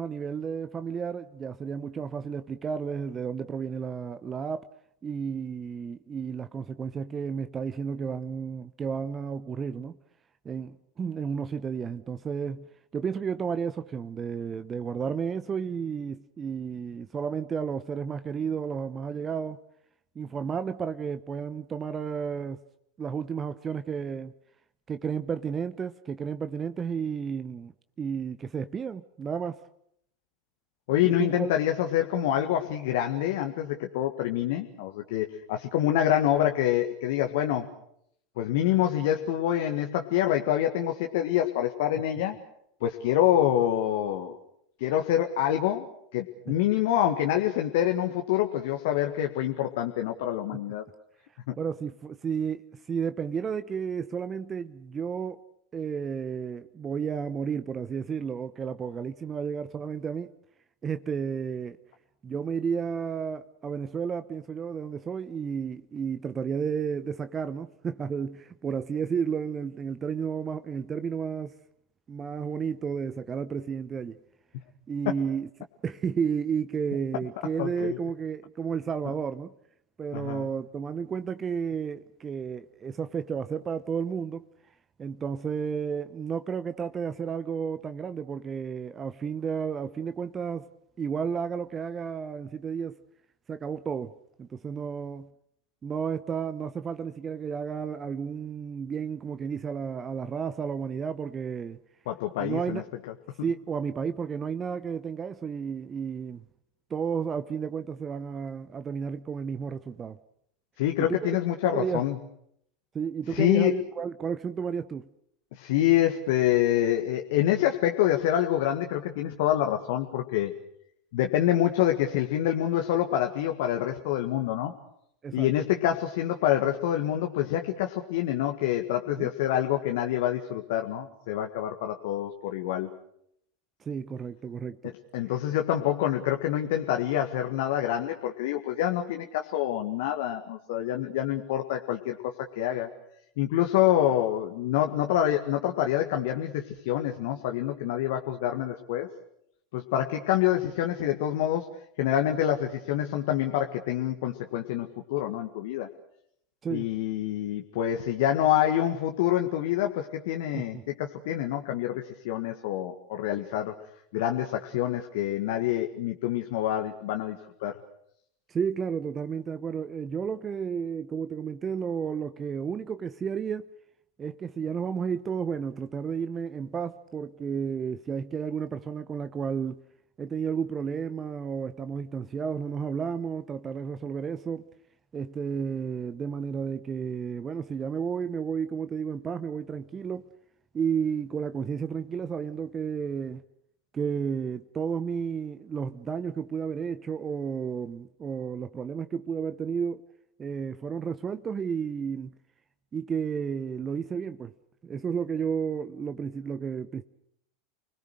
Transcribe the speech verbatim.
A nivel de familiar ya sería mucho más fácil explicarles de dónde proviene la, la app y, y las consecuencias que me está diciendo que van, que van a ocurrir, ¿no? En, en unos siete días. Entonces, yo pienso que yo tomaría esa opción de, de guardarme eso y, y solamente a los seres más queridos, a los más allegados, informarles para que puedan tomar eh, las últimas acciones que, que creen pertinentes, que creen pertinentes y, y que se despidan, nada más. Oye, ¿y no intentarías hacer como algo así grande antes de que todo termine? O sea, que así como una gran obra que, que digas, bueno, pues mínimo si ya estuvo en esta tierra y todavía tengo siete días para estar en ella, pues quiero, quiero hacer algo que mínimo, aunque nadie se entere en un futuro, pues yo saber que fue importante, ¿no? Para la humanidad. Bueno, si, fu- si, si dependiera de que solamente yo eh, voy a morir, por así decirlo, o que el apocalipsis me va a llegar solamente a mí, este, yo me iría a Venezuela, pienso yo, de donde soy, y, y trataría de, de sacar, ¿no? Al- por así decirlo, en el, en el término más, en el término más, más bonito, de sacar al presidente de allí. Y, y, y que quede Ok. como que, como El Salvador, ¿no? Ajá. Pero tomando en cuenta que, que esa fecha va a ser para todo el mundo, entonces no creo que trate de hacer algo tan grande, porque a fin de, a fin de cuentas, igual haga lo que haga en siete días, se acabó todo. Entonces no, no está, no hace falta ni siquiera que haga algún bien, como quien dice, a la, a la raza, a la humanidad, porque O a tu no país hay en nada, este caso. sí, o a mi país, porque no hay nada que detenga eso y, y todos al fin de cuentas se van a, a terminar con el mismo resultado. Sí, ¿Y creo tú que qué, tienes mucha tú qué harías? razón. Sí, ¿y tú qué harías, Javier? Sí, ¿Cuál, cuál opción tomarías tú? sí, este, e- en ese aspecto de hacer algo grande, creo que tienes toda la razón, porque depende mucho de que si el fin del mundo es solo para ti o para el resto del mundo, ¿no? Y en Exacto. este caso, siendo para el resto del mundo, pues ya qué caso tiene, ¿no? Que trates de hacer algo que nadie va a disfrutar, ¿no? Se va a acabar para todos por igual. Sí, correcto, correcto. Es- Entonces yo tampoco, no- creo que no intentaría hacer nada grande, porque digo, pues ya no tiene caso nada, o sea, ya, ya no importa cualquier cosa que haga. Incluso no, no, trataría, no trataría de cambiar mis decisiones, ¿no? Sabiendo que nadie va a juzgarme después. Pues ¿para qué cambio decisiones si de todos modos generalmente las decisiones son también para que tengan consecuencia en un futuro, ¿no? En tu vida. Sí. Y pues si ya no hay un futuro en tu vida, pues ¿qué tiene, qué caso tiene, ¿no? Cambiar decisiones o, o realizar grandes acciones que nadie ni tú mismo va, a- van a disfrutar. Sí, claro, totalmente de acuerdo. Eh, yo lo que, como te comenté, lo, lo que único que sí haría es que si ya nos vamos a ir todos, bueno, tratar de irme en paz, porque si es que hay alguna persona con la cual he tenido algún problema o estamos distanciados, no nos hablamos, tratar de resolver eso, este, de manera de que, bueno, si ya me voy, me voy, como te digo, en paz, me voy tranquilo y con la conciencia tranquila, sabiendo que que todos mi, los daños que pude haber hecho o, o los problemas que pude haber tenido eh, fueron resueltos y, y que lo hice bien, pues. Eso es lo que yo, lo, princip- lo que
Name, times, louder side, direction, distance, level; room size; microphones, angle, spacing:
voice 1, 0.0-4.7 5.0-10.0 10.4-12.7 12.9-19.6 20.1-22.6 23.0-24.3 24.9-27.7 28.0-29.6 31.0-31.5 46.5-46.6 51.6-55.4 55.7-60.3 60.8-61.8 62.2-71.5 72.1-74.2 74.9-75.5 75.8-79.5 80.0-84.5 85.0-90.7 91.0-93.0 93.5-95.3 95.8-101.8 102.4-102.8 103.4-106.4 106.9-110.2 111.0-111.4 111.7-112.0 112.9-115.1 125.2-125.5 129.2-129.3 133.8-134.9 156.6-156.9 160.5-160.8 168.5-173.7 174.2-179.8 180.2-184.6 185.1-190.3 190.7-193.4 193.9-200.0 200.4-202.3 202.9-204.5 204.8-207.0, right 6 dB, 25° right, 1.0 m, -32 dB
voice 2, 30.9-37.7 38.4-42.4 42.8-44.4 44.8-45.9 46.1-50.8 51.5-51.6 77.6-78.0 80.1-80.4 102.1-102.8 110.8-112.2 113.3-113.7 115.5-120.5 121.1-124.7 125.3-132.9 135.1-142.9 143.4-149.1 149.7-151.7 152.0-155.9 156.7-163.7 164.1-167.7, left 12 dB, 65° left, 1.8 m, -26 dB
30.0 x 21.0 x 6.5 m
figure-of-eight pair, 85°, 0 cm